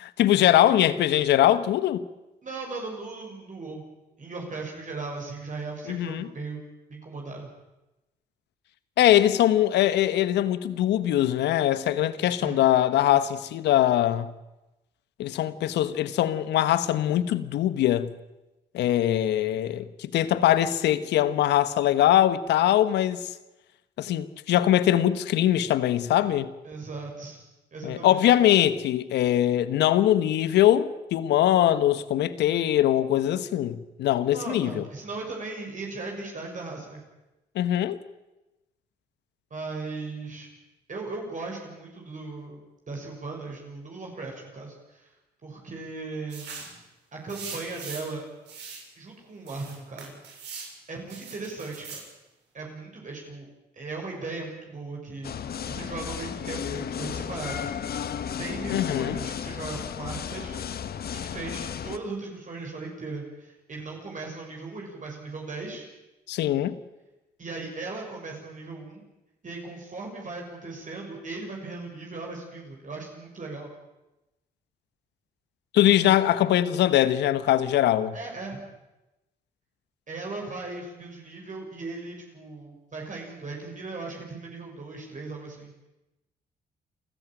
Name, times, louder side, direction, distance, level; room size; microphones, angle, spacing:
voice 1, 0.0-2.0 5.9-6.3 9.0-14.3 15.2-18.1 18.7-23.3 24.0-26.5 27.8-34.8 37.5-38.0 58.7-59.2 66.3-66.8 75.7-78.1, left 12 dB, 85° left, 1.2 m, -22 dB
voice 2, 2.4-3.8 4.2-6.6 6.9-7.5 12.2-12.7 26.6-27.4 27.7-28.2 34.3-37.0 39.5-40.5 40.9-42.6 42.9-45.1 45.4-46.5 47.1-48.2 49.0-50.6 50.9-52.0 52.5-53.5 53.7-57.7 58.0-58.1 58.4-60.6 61.1-65.9 67.4-69.0 69.4-73.7 78.1-78.6 80.1-85.7, right 3 dB, 45° right, 6.8 m, -37 dB
sound 1, 46.3-46.8 47.3-48.1 48.5-48.8 49.5-50.7 51.1-52.1, right 5 dB, 80° right, 7.1 m, -41 dB
sound 2, 55.2-62.0, left 8 dB, 65° left, 1.4 m, -34 dB
28.0 x 14.0 x 9.2 m
supercardioid pair, 65°, 17 cm